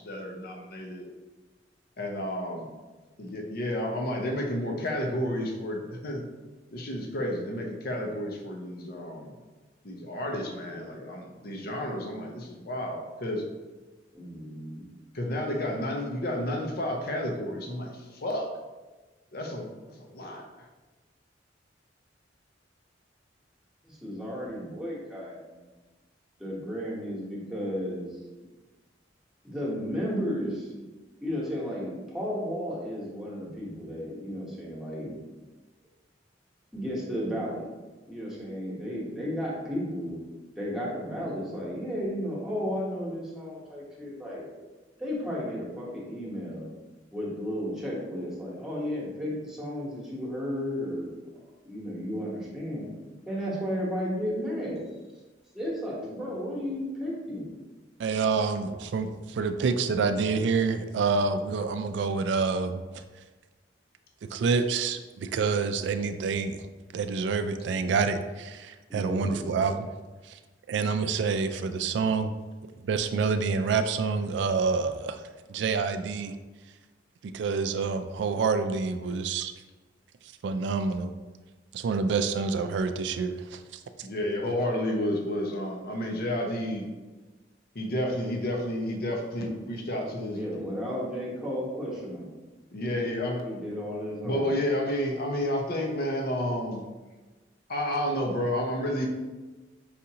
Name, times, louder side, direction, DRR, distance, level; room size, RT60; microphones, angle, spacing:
voice 1, 0.0-1.1 2.0-2.7 3.2-6.2 6.7-9.4 9.8-13.5 15.1-18.5 19.3-19.7 20.0-20.4 84.0-86.8 87.7-90.8 92.7-93.4 94.2-96.9 97.7-99.1, left 1 dB, 55° left, 1 dB, 0.7 m, -31 dB
voice 2, 14.1-14.8 23.8-25.6 26.4-28.1 29.4-30.9 31.2-35.1 36.7-37.7 38.1-40.2 40.6-44.5 45.0-46.7 47.1-51.2 51.6-52.8 53.3-54.9 55.5-57.5 68.9-69.5 90.3-92.3 93.4-94.6, equal, 5° right, -7 dB, 1.0 m, -33 dB
voice 3, 58.0-63.0 64.2-66.6 66.9-69.9 70.2-70.4 70.7-72.3 72.8-75.2 75.5-76.3 77.2-79.5 80.4-81.1 81.7-83.6 84.0-84.1, right 4 dB, 70° right, 8 dB, 0.3 m, -27 dB
5.6 x 2.5 x 2.8 m, 1.2 s
head